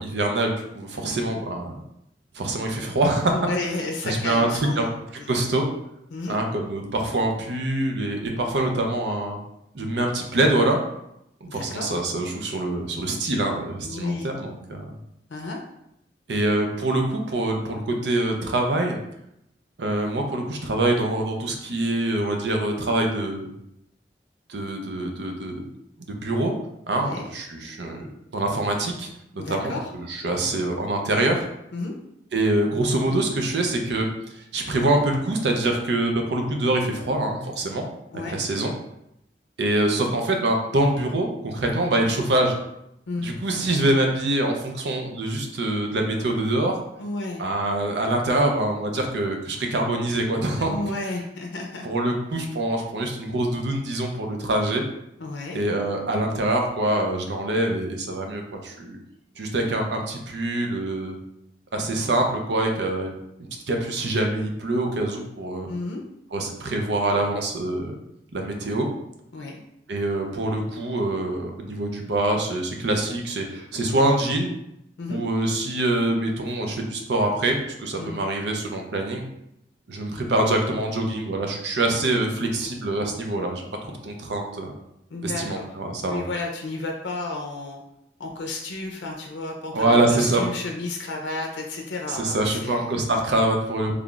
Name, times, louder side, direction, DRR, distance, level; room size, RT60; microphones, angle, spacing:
voice 1, 0.0-1.8 2.3-3.4 4.0-4.9 5.3-5.6 6.3-9.4 9.7-10.8 11.4-14.9 16.3-19.0 19.8-23.5 24.5-25.7 26.1-26.5 26.9-28.1 28.3-31.4 32.3-37.8 38.1-38.7 39.6-42.6 43.2-46.7 47.4-50.7 51.8-54.8 55.5-59.0 59.4-61.2 61.7-63.1 63.7-65.7 66.3-67.9 68.3-68.9 69.9-74.5 75.1-79.3 79.9-83.6 84.0-84.7 85.2-86.2 89.7-90.4 92.1-93.9, right 1 dB, 75° right, 2 dB, 0.6 m, -25 dB
voice 2, 3.3-4.9 5.2-5.3 6.1-6.4 11.5-11.9 13.8-14.3 15.3-15.6 26.9-27.3 29.4-29.9 31.7-32.0 38.1-38.4 43.1-43.3 47.0-47.4 50.6-51.9 55.2-55.6 65.7-66.0 69.3-69.6 75.0-75.2 78.0-78.2 85.1-85.7 86.1-87.8 88.2-92.9, left 2 dB, 90° left, 1 dB, 0.5 m, -32 dB
3.3 x 2.4 x 3.8 m, 0.81 s
head